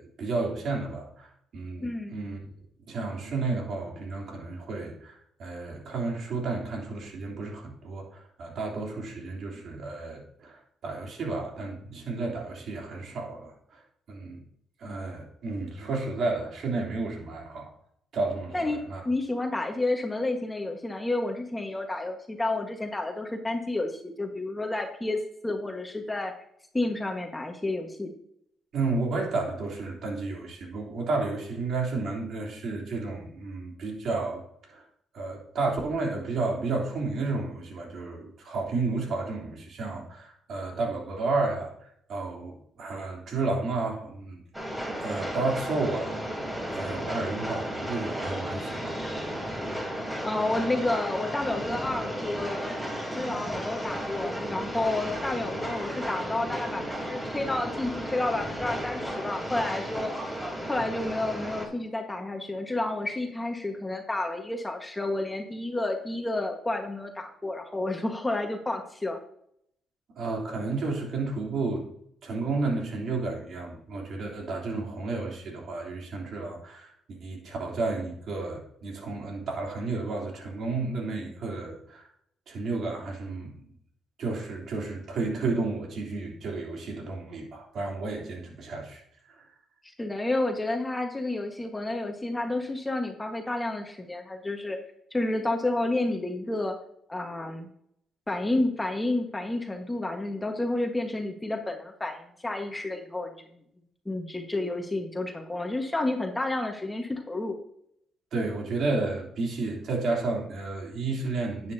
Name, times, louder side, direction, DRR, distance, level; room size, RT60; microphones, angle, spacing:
voice 1, 0.0-2.4 2.9-13.8 14.1-14.4 14.8-17.7 18.1-19.0 28.7-34.8 35.1-44.4 44.8-46.2 46.6-49.4 70.1-71.9 72.2-82.1 82.5-83.6 84.2-89.4 108.3-111.7, right 3 dB, 65° right, 0 dB, 3.2 m, -32 dB
voice 2, 1.8-2.1 18.5-26.3 26.7-28.1 50.2-52.7 53.1-60.1 60.6-69.2 89.8-94.8 95.1-96.7 97.1-97.7 98.3-103.5 104.0-107.6, left 2 dB, 15° left, 3 dB, 1.5 m, -30 dB
Train, 44.5-61.7, equal, 15° right, 3.6 m, -34 dB
10.5 x 9.2 x 2.8 m, 0.70 s
cardioid pair, 90°, 0 cm